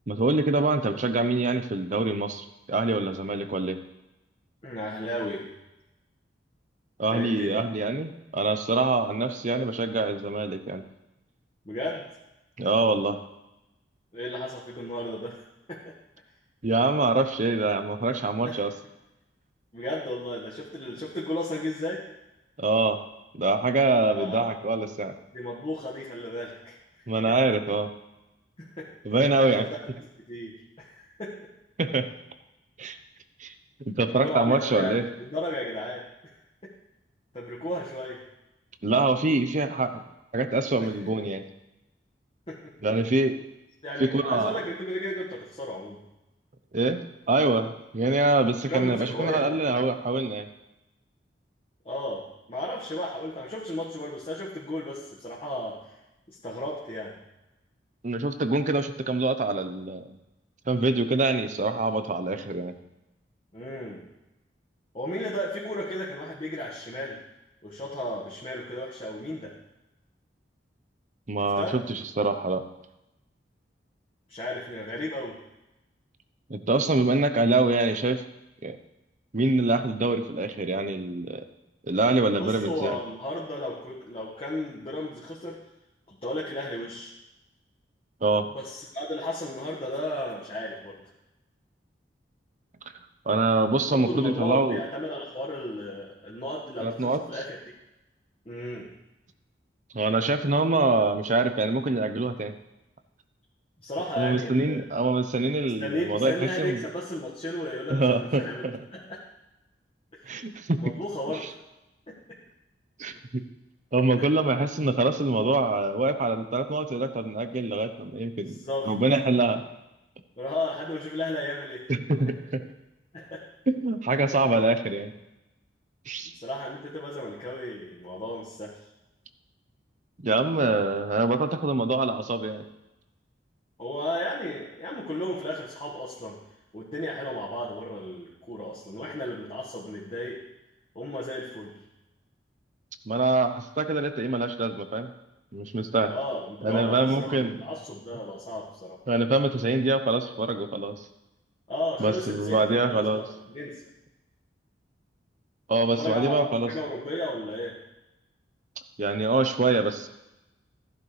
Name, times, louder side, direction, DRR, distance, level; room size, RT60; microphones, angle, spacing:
voice 1, 0.1-3.8 7.0-10.8 12.6-13.2 16.6-18.7 22.6-23.0 23.3-25.1 27.1-27.9 29.0-29.7 31.8-32.1 32.8-33.0 33.4-33.5 33.9-35.1 38.8-40.0 40.3-41.4 42.8-43.3 44.0-44.6 46.7-50.5 58.0-60.0 60.7-62.7 71.3-72.6 76.5-78.2 78.6-78.8 79.3-81.4 81.9-83.0 88.2-88.5 93.3-94.8 96.8-97.2 99.9-102.5 104.2-106.8 107.9-108.8 110.3-110.8 113.0-113.4 113.9-119.6 121.9-122.6 123.7-125.1 126.1-126.3 130.2-132.6 143.1-145.1 145.5-146.1 146.6-147.6 149.1-151.0 152.0-153.2 155.7-156.7 159.0-160.1, right 2 dB, 45° right, 10 dB, 0.8 m, -25 dB
voice 2, 4.6-5.5 7.1-7.6 11.6-12.0 14.1-15.4 15.7-15.9 18.4-18.6 19.7-22.1 24.0-24.5 25.3-26.8 28.6-28.9 29.5-29.8 30.3-31.5 34.1-36.7 37.3-38.2 40.8-40.9 42.5-42.7 43.8-46.0 48.7-49.6 51.8-56.0 56.3-57.2 63.5-64.0 64.9-67.2 67.6-69.6 71.6-71.8 74.3-75.4 82.4-85.6 86.1-87.1 88.5-91.0 93.8-97.6 98.4-98.9 103.8-104.8 105.8-108.6 108.9-109.2 110.1-110.3 110.8-111.5 112.1-112.4 118.4-119.0 120.4-121.9 123.1-123.5 126.3-128.8 133.8-136.4 136.7-140.4 140.9-141.8 146.1-149.0 151.7-153.3 153.5-153.8 156.0-156.4 156.7-157.8, left 1 dB, 30° left, -4 dB, 1.6 m, -34 dB
15.0 x 11.0 x 3.3 m, 0.94 s
head